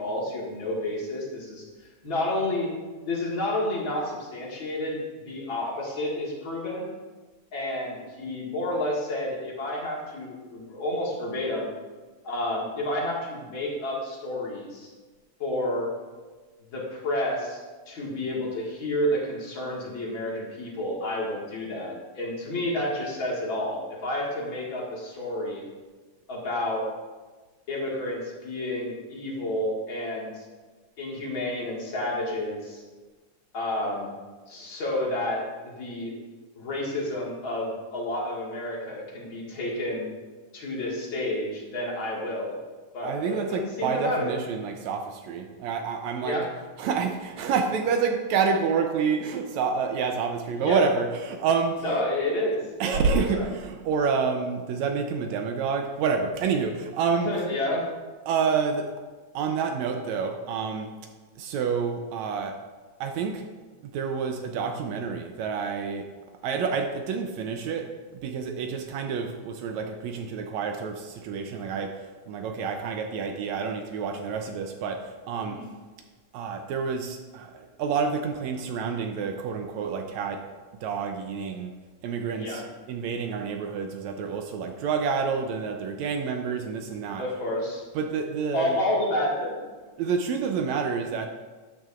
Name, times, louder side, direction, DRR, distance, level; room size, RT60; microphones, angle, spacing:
voice 1, 0.0-1.6 2.0-2.7 3.1-5.0 5.3-6.9 7.5-11.7 12.2-14.9 15.4-15.9 16.7-25.6 26.3-26.8 27.7-30.5 31.0-32.8 33.5-34.1 34.5-36.1 36.6-40.1 40.5-42.6 42.9-44.3 46.2-46.5 50.5-50.8 51.8-53.0 53.3-53.5 57.2-57.9 66.5-66.6 75.4-75.7 82.3-82.6 87.2-87.8 88.5-89.7, left 1 dB, 45° left, -3 dB, 2.3 m, -30 dB
voice 2, 43.0-46.4 46.8-52.0 52.8-57.3 58.3-59.0 59.3-60.9 61.4-62.6 63.0-63.5 63.8-66.1 66.4-75.6 76.3-80.5 80.8-81.7 82.0-82.6 82.9-87.2 88.0-88.8 90.0-91.3, right 5 dB, 80° right, 5 dB, 1.9 m, -28 dB
12.5 x 9.2 x 2.5 m, 1.3 s
omnidirectional pair, 3.3 m